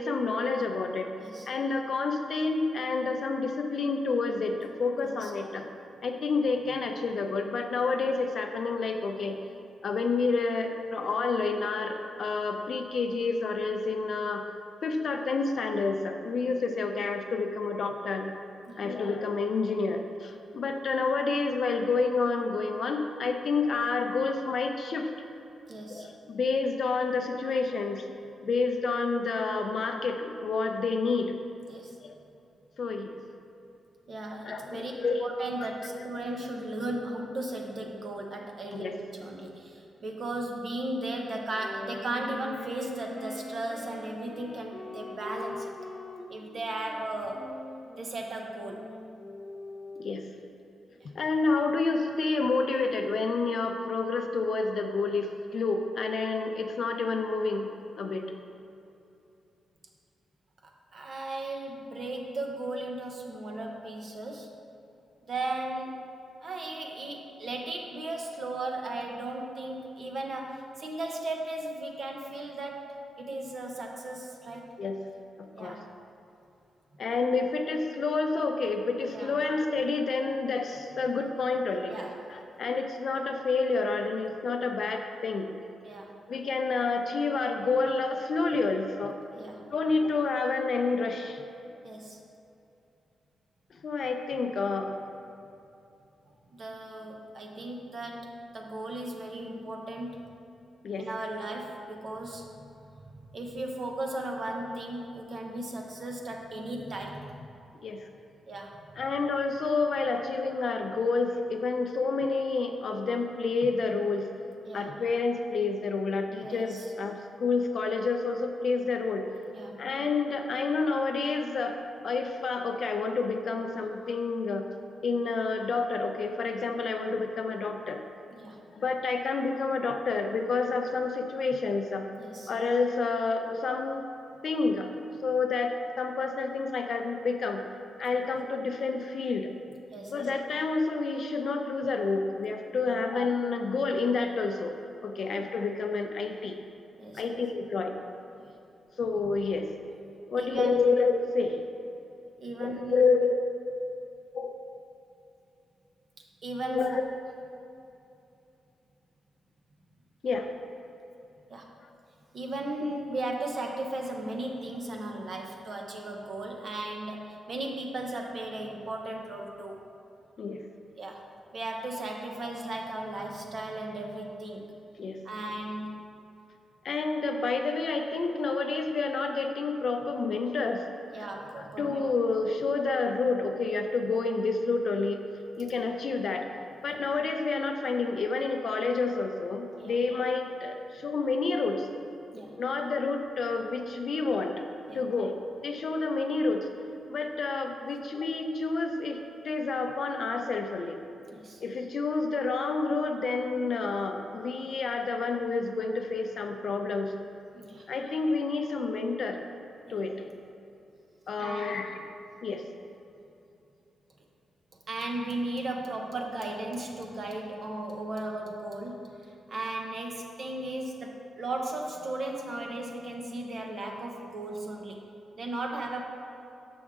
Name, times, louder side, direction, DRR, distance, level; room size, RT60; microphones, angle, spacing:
voice 1, 0.0-1.1 1.5-5.6 6.0-9.4 9.8-14.4 14.8-18.3 18.8-25.1 25.9-28.1 28.4-31.4 32.0-32.1 32.8-33.2 34.4-35.3 38.7-39.0 50.0-50.3 51.1-57.7 58.0-58.2 74.8-75.0 75.4-75.8 77.0-82.0 82.3-85.5 86.3-89.2 89.7-91.4 93.8-94.9 100.8-101.1 107.8-108.1 109.0-114.2 114.7-119.3 119.8-124.7 125.0-128.0 128.7-132.1 132.5-134.0 134.4-134.9 135.2-137.6 138.0-139.5 140.1-144.7 145.0-146.6 147.1-148.0 149.0-149.7 150.3-151.6 152.6-153.3 154.3-154.6 156.7-157.0 160.2-160.5 170.4-170.6 175.0-175.2 176.8-180.8 181.2-181.3 181.8-185.2 185.6-186.5 186.8-191.9 192.6-194.6 194.9-195.4 195.6-196.7 197.1-199.2 199.4-201.0 201.6-207.1 207.9-209.4 209.9-210.3 211.3-212.0 212.4-212.6, left 4 dB, 55° left, 5 dB, 0.5 m, -29 dB
voice 2, 1.2-1.5 5.0-5.3 18.7-18.9 25.7-26.1 31.7-32.0 34.1-34.9 35.2-45.7 46.3-47.5 47.9-48.9 51.0-51.1 60.6-64.5 65.2-66.0 66.4-74.7 75.5-75.8 79.1-79.3 81.9-82.3 85.8-86.1 89.3-89.6 91.8-92.2 96.5-100.3 101.0-102.5 103.3-107.4 108.5-108.8 114.6-114.9 116.4-116.9 119.5-119.8 128.3-128.6 132.2-132.5 139.9-140.2 142.8-143.0 145.2-145.3 147.0-147.2 148.4-148.5 150.4-150.9 152.4-153.0 156.4-157.0 161.5-161.7 162.3-169.8 171.0-171.2 171.5-174.6 175.2-176.0 181.1-182.0 184.1-184.2 185.6-185.7 186.9-187.0 189.8-190.0 192.3-192.6 194.9-195.0 201.3-201.6 207.5-207.9 209.9-210.0 211.4-211.8 214.9-225.0 225.4-226.0, right 2 dB, 50° right, 1 dB, 0.8 m, -36 dB
Wind instrument woodwind instrument, 41.5-50.2, left 2 dB, 5° left, 0.7 m, -43 dB
6.9 x 6.2 x 3.6 m, 2.7 s
wide cardioid pair, 125°, 0 cm